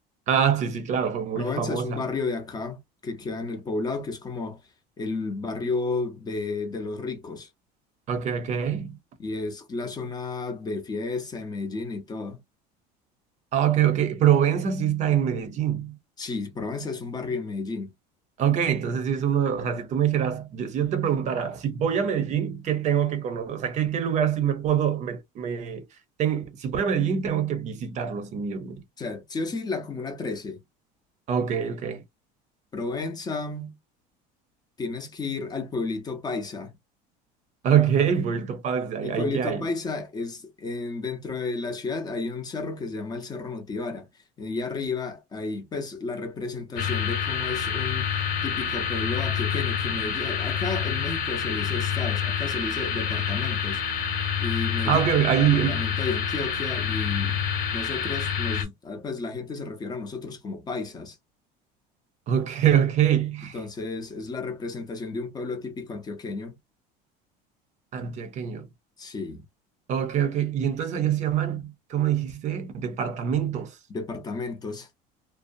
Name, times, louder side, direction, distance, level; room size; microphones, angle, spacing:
voice 1, 0.3-2.0 8.1-9.0 13.5-16.0 18.4-25.9 26.2-28.8 31.3-32.0 37.6-39.7 54.9-55.8 62.3-63.6 67.9-68.7 69.9-73.8, right 9 dB, 40° right, 0.7 m, -25 dB
voice 2, 1.4-4.6 5.0-7.5 9.2-12.4 16.2-17.9 29.0-30.6 32.7-33.8 34.8-36.8 39.0-44.1 44.4-48.1 48.4-53.8 54.4-55.0 55.5-57.4 57.7-61.2 63.5-66.5 69.0-69.4 73.9-74.9, left 3 dB, 20° left, 0.6 m, -32 dB
sound 1, 46.8-58.6, left 7 dB, 55° left, 0.8 m, -27 dB
2.6 x 2.1 x 2.6 m
cardioid pair, 150°, 19 cm